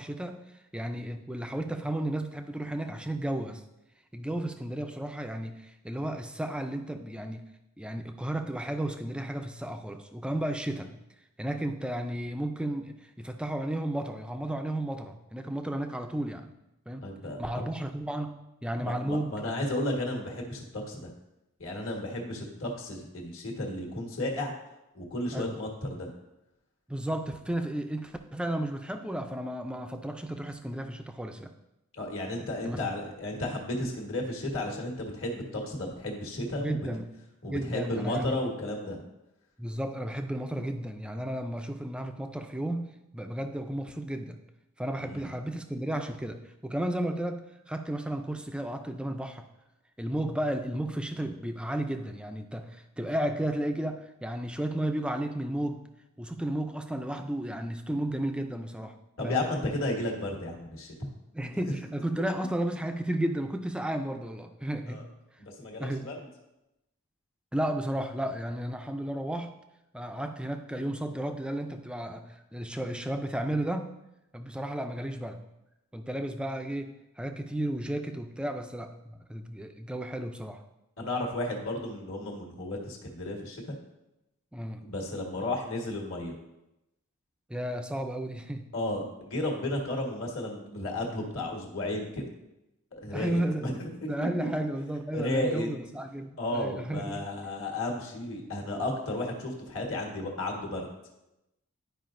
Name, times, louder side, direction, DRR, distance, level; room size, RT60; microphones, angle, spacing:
voice 1, 0.0-3.6 4.1-7.5 7.8-10.9 11.4-16.5 16.9-17.1 17.4-18.3 18.6-19.8 25.3-25.6 26.9-31.5 32.6-32.8 36.6-37.1 37.4-38.4 39.6-44.4 44.8-49.5 50.0-55.9 56.2-59.0 59.2-59.4 61.3-65.0 65.8-66.1 67.5-69.6 69.9-73.9 74.3-75.4 75.9-80.6 84.5-84.8 87.5-88.7 93.1-97.2, right 1 dB, 5° right, 6 dB, 0.3 m, -33 dB
voice 2, 17.0-17.6 18.8-21.1 21.6-24.5 24.9-26.1 31.9-36.9 37.4-39.0 45.0-45.3 59.2-60.9 64.9-65.0 65.4-66.3 81.0-83.8 84.8-86.3 88.7-92.3 92.9-93.9 94.4-94.5 95.1-95.7 96.4-100.9, left 1 dB, 60° left, 0 dB, 1.5 m, -33 dB
11.0 x 4.9 x 2.6 m, 0.93 s
head